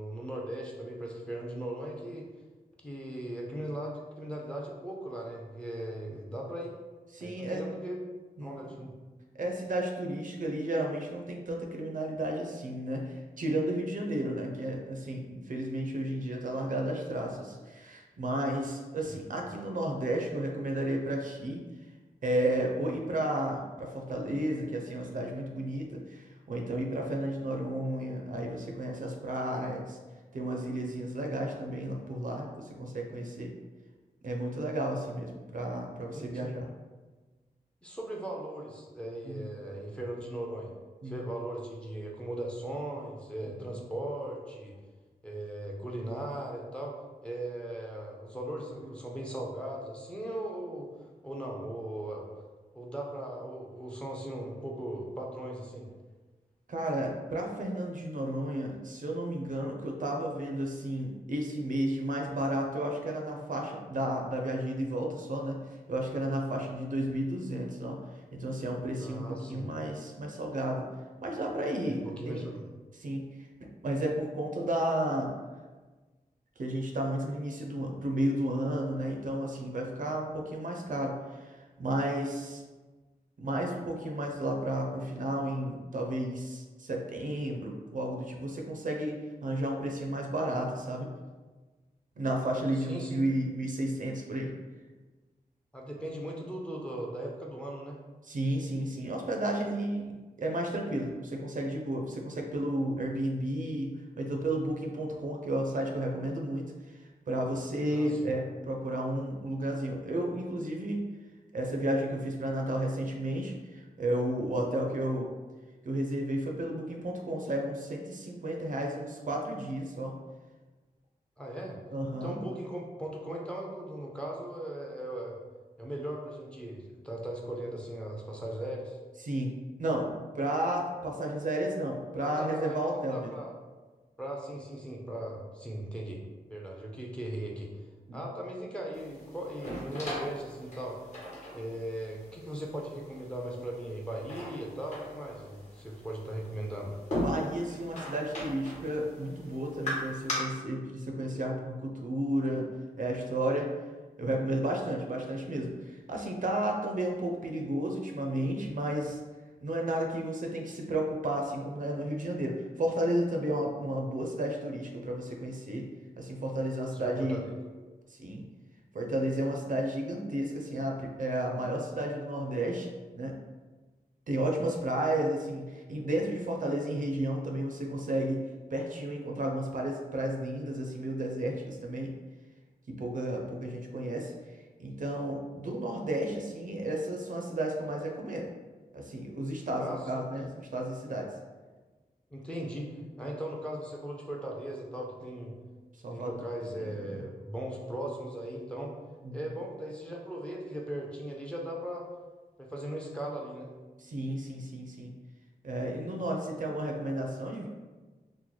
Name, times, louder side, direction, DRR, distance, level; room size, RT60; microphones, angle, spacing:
voice 1, 0.0-2.3 2.8-6.7 7.2-8.0 8.4-8.9 19.1-19.2 36.1-36.5 37.8-40.7 41.0-44.7 45.2-47.0 47.2-50.9 51.2-52.3 52.7-55.9 69.0-69.7 71.8-72.6 92.8-93.2 95.7-98.0 107.9-108.3 121.4-121.8 122.2-125.4 125.8-129.0 132.2-132.8 133.1-133.5 134.2-136.2 136.5-137.7 138.1-141.0 141.5-146.9 166.9-167.7 189.8-190.3 192.3-195.5 196.1-198.9 199.3-202.1 202.6-203.7, right 1 dB, 5° left, -2 dB, 0.5 m, -38 dB
voice 2, 7.1-7.6 8.4-8.7 9.3-21.6 22.2-30.0 30.3-33.5 34.2-36.7 39.3-39.5 41.0-41.1 43.4-43.5 56.7-65.6 65.9-68.0 68.3-70.8 71.2-72.0 72.3-72.5 72.9-73.5 73.8-75.3 76.6-82.6 83.4-91.1 92.2-94.6 98.2-103.9 104.2-106.6 106.9-111.0 111.5-115.3 115.8-120.2 121.9-122.4 129.2-129.5 129.8-133.3 138.1-138.3 147.2-152.7 153.0-153.7 154.2-159.2 159.6-165.9 166.2-167.4 168.1-168.4 168.9-173.3 174.3-178.4 178.7-182.1 182.9-188.5 188.9-191.3 196.0-197.2 199.2-199.4 204.0-205.1 205.6-207.7, right 1 dB, 55° right, 1 dB, 0.5 m, -32 dB
sound 1, 138.9-150.3, left 1 dB, 45° left, 1.1 m, -40 dB
3.0 x 2.0 x 3.8 m, 1.3 s
wide cardioid pair, 120°, 16 cm